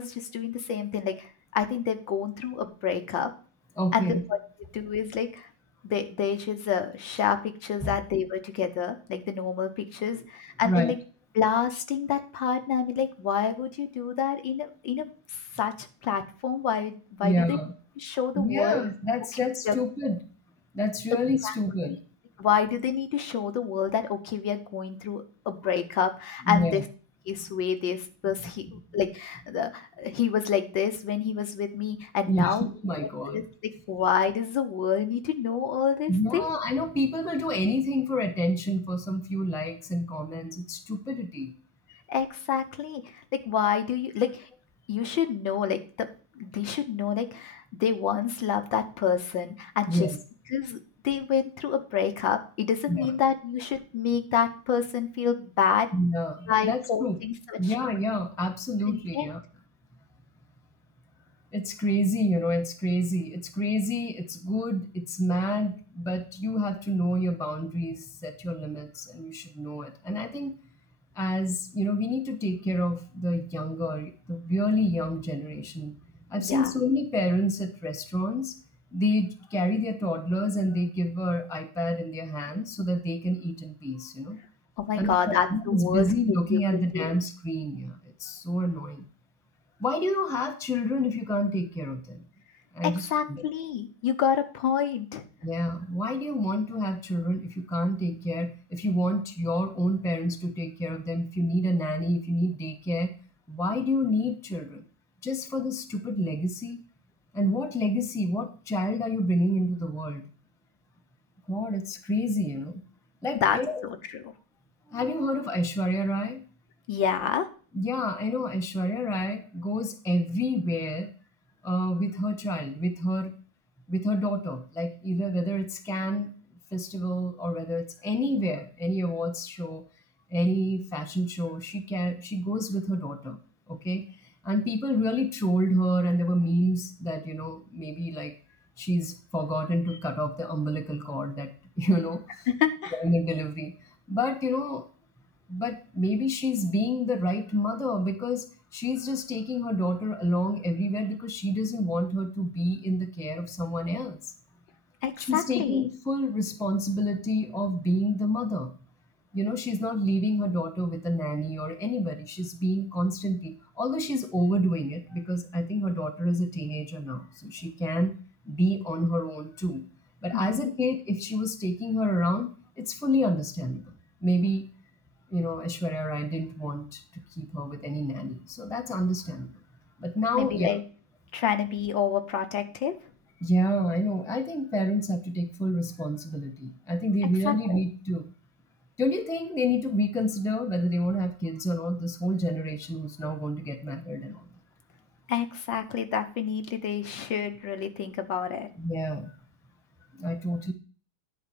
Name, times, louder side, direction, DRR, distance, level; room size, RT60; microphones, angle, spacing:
voice 1, 0.0-3.3 3.9-4.4 4.7-5.5 5.8-11.0 11.3-15.1 15.5-17.6 18.0-18.8 19.6-19.7 21.4-21.6 21.8-22.0 22.4-26.8 27.3-32.7 33.3-33.4 33.9-36.5 42.1-44.5 44.9-46.1 46.4-50.1 50.5-50.8 51.0-55.9 56.5-57.7 58.9-59.3 76.4-76.7 84.8-86.6 86.9-87.1 93.1-95.2 113.4-114.3 116.9-117.5 142.5-143.0 155.0-155.9 170.3-170.7 180.4-180.8 181.3-182.9 187.4-187.8 195.3-198.7, left 8 dB, 90° left, 8 dB, 1.7 m, -28 dB
voice 2, 3.8-4.2 7.8-8.0 10.6-10.9 17.2-17.7 18.4-20.2 20.7-22.0 26.5-26.8 28.2-28.3 32.3-33.4 36.1-41.5 49.9-50.2 52.9-53.1 55.9-57.2 57.6-59.4 61.5-70.5 71.2-76.0 76.3-78.5 78.9-84.4 84.9-89.0 89.8-92.2 92.7-93.4 95.4-103.1 103.5-104.8 105.2-106.8 107.3-110.2 111.5-112.8 113.2-113.8 114.9-116.4 117.7-121.1 121.6-123.3 123.9-126.3 126.7-129.8 130.3-133.4 133.7-134.0 134.4-138.3 138.8-142.5 142.9-143.7 144.1-144.8 145.5-148.5 148.7-154.2 155.2-158.7 159.3-168.1 168.4-169.8 170.2-172.5 172.8-173.9 174.2-174.6 175.3-179.5 180.0-180.8 183.4-188.3 189.0-194.4 198.8-199.3 200.2-200.7, equal, 5° left, 5 dB, 0.4 m, -28 dB
10.5 x 4.4 x 6.8 m, 0.39 s
omnidirectional pair, 2.0 m